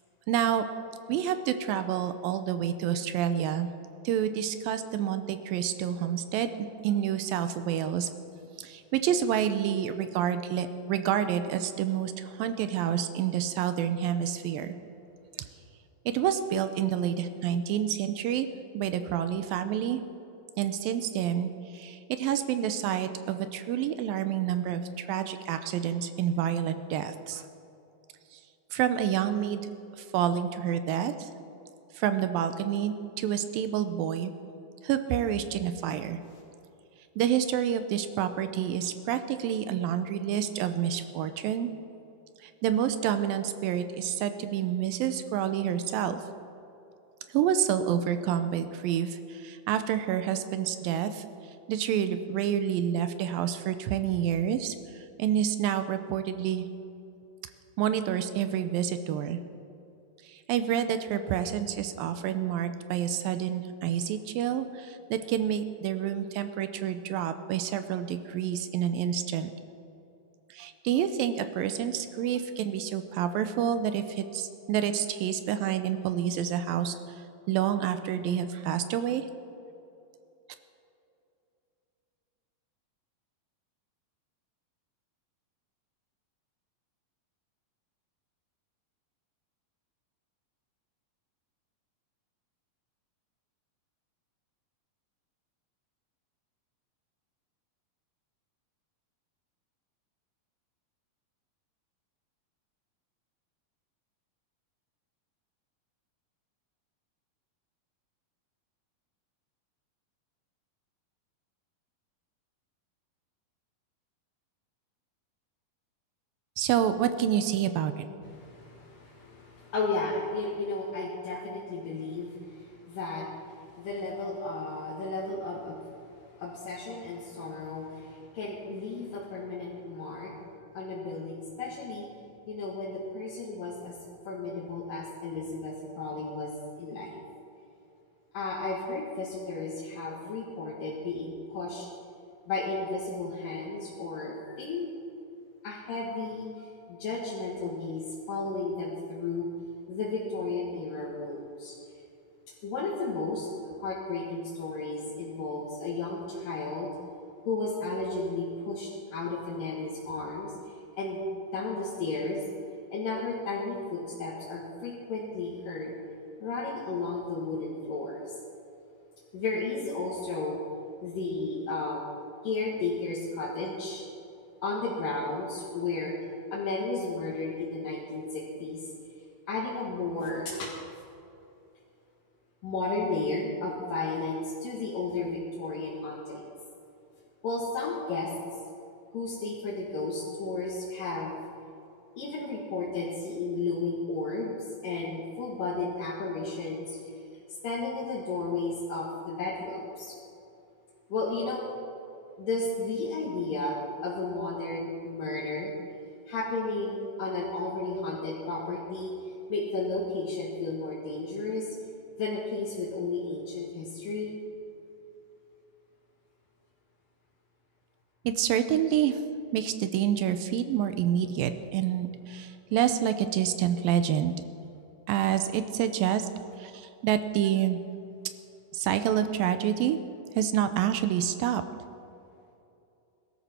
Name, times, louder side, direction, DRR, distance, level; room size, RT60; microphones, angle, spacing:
voice 1, 0.3-0.6 1.1-3.7 4.0-6.5 6.8-8.1 8.6-14.7 16.1-18.5 18.7-20.0 20.6-27.4 28.3-28.4 28.7-29.6 30.0-31.3 32.0-34.3 34.8-36.2 37.2-41.7 42.4-46.2 47.3-51.3 51.7-54.8 55.2-56.7 57.8-59.4 60.3-69.5 70.5-77.0 77.5-79.2 116.6-118.1 218.2-219.2 219.5-224.3 225.1-227.8 228.7-230.0 230.4-231.6, right 10 dB, 85° right, 10 dB, 2.4 m, -28 dB
voice 2, 118.2-130.4 130.7-132.1 132.5-133.9 134.2-137.2 138.3-141.9 142.5-144.9 145.6-146.5 146.9-149.5 149.9-151.7 152.6-153.5 153.8-156.9 157.5-160.5 161.0-161.2 161.5-162.4 162.9-165.9 166.4-168.2 169.3-170.6 171.0-172.1 172.4-174.0 174.6-176.1 176.5-178.8 179.5-180.8 182.6-186.5 187.4-188.3 189.1-191.4 192.2-194.6 194.8-197.0 197.6-200.1 201.1-201.6 202.4-205.7 206.3-211.7 212.2-214.3, left 3 dB, 70° left, -5 dB, 3.4 m, -33 dB
22.0 x 13.0 x 4.3 m, 2.8 s
omnidirectional pair, 4.1 m